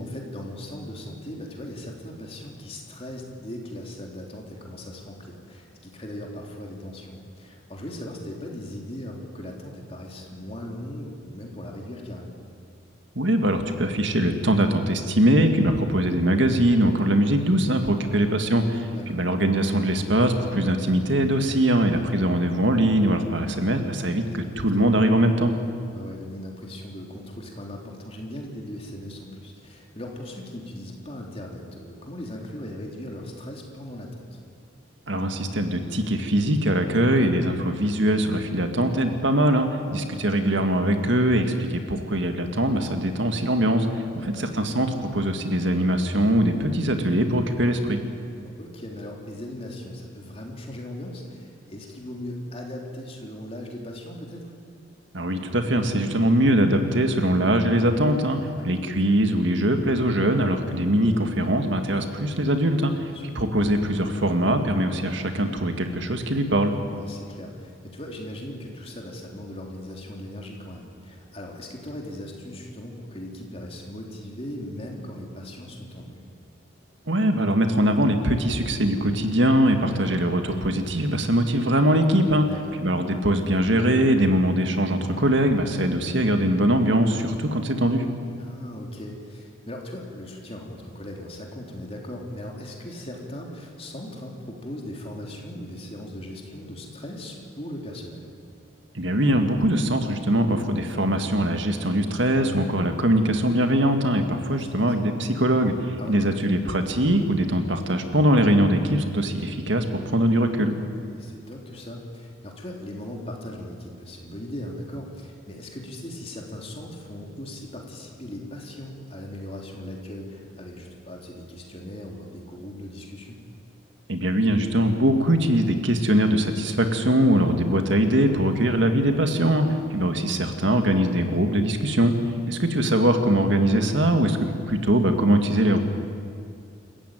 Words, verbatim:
En fait, dans mon centre de santé, bah, tu vois, il y a certains patients qui stressent dès que la salle d'attente commence à se remplir, ce qui crée d'ailleurs parfois des tensions. Alors je voulais savoir si tu n'avais pas des idées hein, pour que l'attente paraisse moins longue, ou même pour la rivière qui arrive. Oui, bah alors tu peux afficher le temps d'attente estimé, puis bah, proposer des magazines ou encore de la musique douce hein, pour occuper les patients. Puis bah, l'organisation de l'espace pour plus d'intimité aide aussi, hein, et la prise de rendez-vous en ligne ou alors par S M S, bah, ça évite que tout le monde arrive en même temps. Ah ouais, une impression de contrôle, c'est quand même important. J'aime bien l'idée de S M S en plus. Alors pour ceux qui n'utilisent pas Internet, comment les inclure et réduire leur stress pendant l'attente? Alors un système de tickets physiques à l'accueil et des infos visuelles sur la file d'attente aide pas mal. Hein. Discuter régulièrement avec eux et expliquer pourquoi il y a de l'attente, bah, ça détend aussi l'ambiance. En fait, certains centres proposent aussi des animations ou des petits ateliers pour occuper l'esprit. Ok, mais alors les animations, ça peut vraiment changer l'ambiance? Est-ce qu'il vaut mieux adapter selon l'âge des patients peut-être? Ah oui, tout à fait, hein. C'est justement mieux d'adapter selon l'âge et les attentes. Hein. Les quiz ou les jeux plaisent aux jeunes, alors que des mini-conférences bah, intéressent plus les adultes. Hein. Puis proposer plusieurs formats permet aussi à chacun de trouver quelque chose qui lui parle. Ouais, c'est clair. Mais tu vois, j'imagine que tout ça, bah, ça demande de l'organisation et de l'énergie quand même. Alors, est-ce que tu aurais des astuces justement pour que l'équipe reste motivée, même quand les patients sont tendus? Ouais, bah alors mettre en avant les petits succès du quotidien et partager les retours positifs, bah ça motive vraiment l'équipe. Hein. Puis bah alors des pauses bien gérées, des moments d'échange entre collègues, bah ça aide aussi à garder une bonne ambiance, surtout quand c'est tendu. Ah, ok. Mais alors, tu vois, le soutien entre collègues, ça compte, on est d'accord. Mais alors, est-ce que certains centres hein, proposent des formations ou des séances de gestion de stress pour le personnel? Eh bien oui, hein, beaucoup de centres justement offrent des formations à la gestion du stress ou encore à la communication bienveillante, hein, et parfois justement avec des psychologues. Et des ateliers pratiques ou des temps de partage pendant les réunions d'équipe sont aussi efficaces pour prendre du recul. C'est top tout ça. Alors tu vois, les moments de partage dans l'équipe, c'est une bonne idée, hein, d'accord. Mais est-ce que tu sais si certains centres font aussi participer les patients à l'amélioration de l'accueil avec, je sais pas, tu sais, des questionnaires ou des groupes de discussion? Eh bien oui, hein, justement, beaucoup utilisent des questionnaires de satisfaction ou alors des boîtes à idées pour recueillir l'avis des patients. Hein. Puis bah aussi certains organisent des groupes de discussion. Est-ce que tu veux savoir comment organiser ça ou est-ce que plutôt bah, comment utiliser les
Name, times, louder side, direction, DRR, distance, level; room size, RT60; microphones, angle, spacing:
voice 1, 0.0-12.4 18.0-18.2 18.9-19.2 24.2-24.7 25.9-34.4 37.8-38.3 39.9-40.0 44.1-44.5 48.4-54.5 58.3-58.7 62.9-63.3 66.9-76.2 79.8-80.0 82.3-82.8 88.2-98.3 102.5-102.7 104.5-104.9 106.0-106.2 111.1-123.4 128.1-128.4 129.6-129.8, left 1 dB, 30° left, 0 dB, 3.6 m, -38 dB
voice 2, 13.2-25.5 35.1-43.9 44.2-48.0 55.1-58.4 58.6-62.9 63.4-66.7 77.1-82.5 82.8-88.0 98.9-110.7 124.1-129.7 129.9-132.1 132.5-135.8, right 1 dB, 65° right, 6 dB, 2.0 m, -22 dB
28.5 x 15.0 x 9.3 m, 2.3 s
head